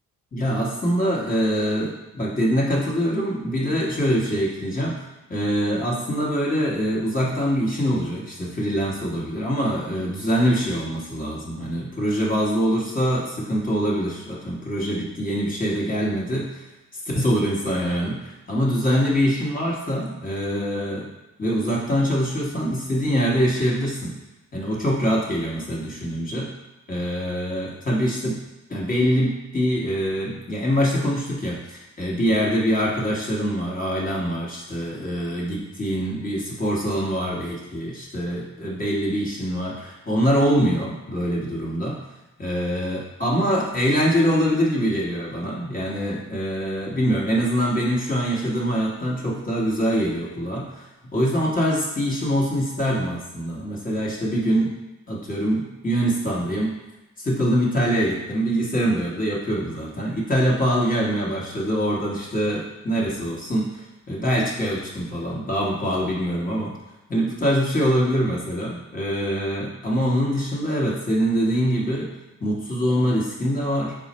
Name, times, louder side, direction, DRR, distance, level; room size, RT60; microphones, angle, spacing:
voice 1, 0.3-16.6 17.1-21.1 21.4-24.2 24.5-26.5 26.9-28.4 28.7-42.0 42.4-54.7 55.1-56.7 57.2-66.8 67.1-72.1 72.4-73.9, equal, 30° left, -4 dB, 1.2 m, -24 dB
4.0 x 2.4 x 4.1 m, 1.0 s
cardioid pair, 90°, 30 cm